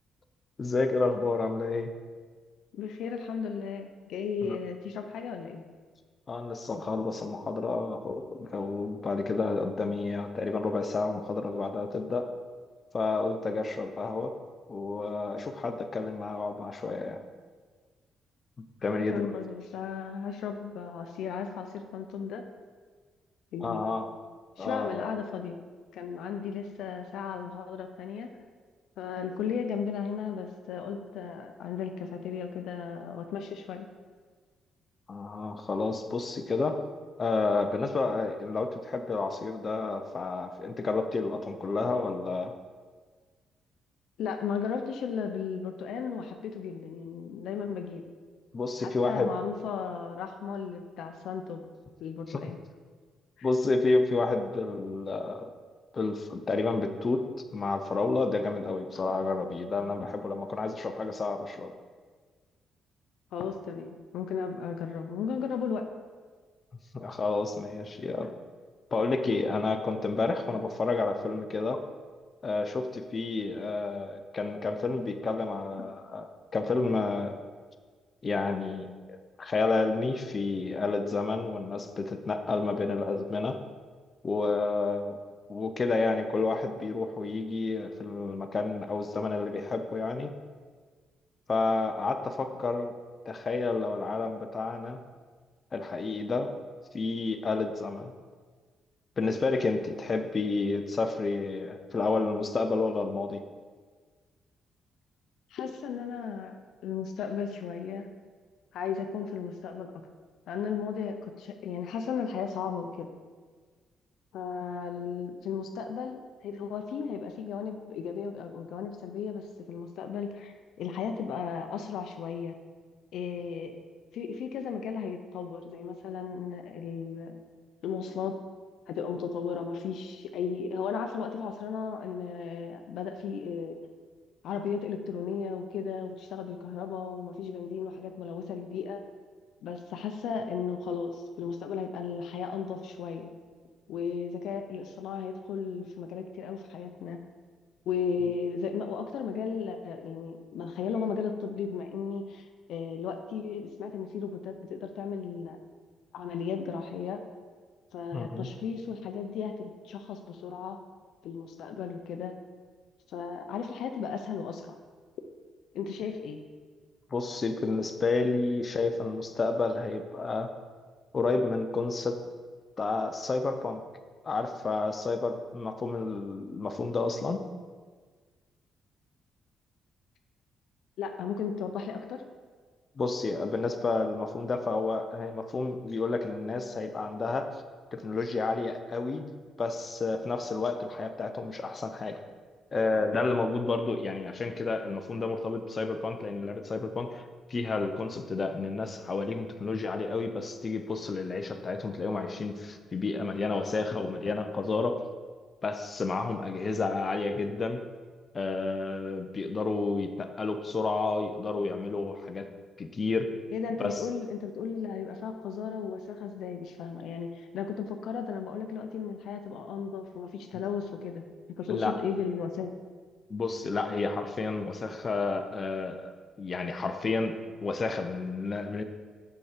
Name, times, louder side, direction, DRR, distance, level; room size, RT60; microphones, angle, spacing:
voice 1, 0.6-1.9 4.4-4.6 6.3-12.3 12.9-14.4 14.7-17.2 18.8-19.3 23.6-24.1 24.6-25.1 35.1-36.8 37.2-42.6 48.5-49.3 52.3-52.4 53.4-55.5 55.9-57.3 57.5-61.7 66.9-68.3 68.9-71.8 72.4-77.4 78.2-83.6 84.2-85.2 85.5-90.3 91.5-92.9 93.3-95.0 95.7-96.5 96.9-98.1 99.2-103.4 158.1-158.5 167.1-170.5 171.1-172.2 172.8-173.8 174.2-177.4 183.0-187.6 187.9-189.3 189.6-192.2 192.7-197.2 197.5-205.0 205.6-207.8 208.3-212.5 212.8-213.3 213.8-214.1 220.5-220.6 221.7-222.0 223.3-228.8, left 3 dB, 40° left, 7 dB, 0.6 m, -30 dB
voice 2, 2.7-5.6 18.9-22.5 23.5-23.9 24.6-25.6 25.9-28.3 29.0-33.9 44.2-48.0 48.8-51.6 52.0-52.6 53.4-53.5 63.3-65.9 92.4-92.5 105.5-108.1 108.7-109.9 110.5-113.1 114.3-122.6 123.1-123.8 124.1-127.4 127.8-128.4 128.9-133.8 134.4-139.1 139.6-143.3 143.9-147.3 147.9-155.6 156.1-157.3 157.9-160.8 161.2-162.4 163.1-164.8 165.7-166.4 181.0-182.2 213.5-221.3 221.6-222.7, left 6 dB, 80° left, 6 dB, 0.6 m, -35 dB
7.0 x 5.8 x 5.0 m, 1.5 s
cardioid pair, 90°, 0 cm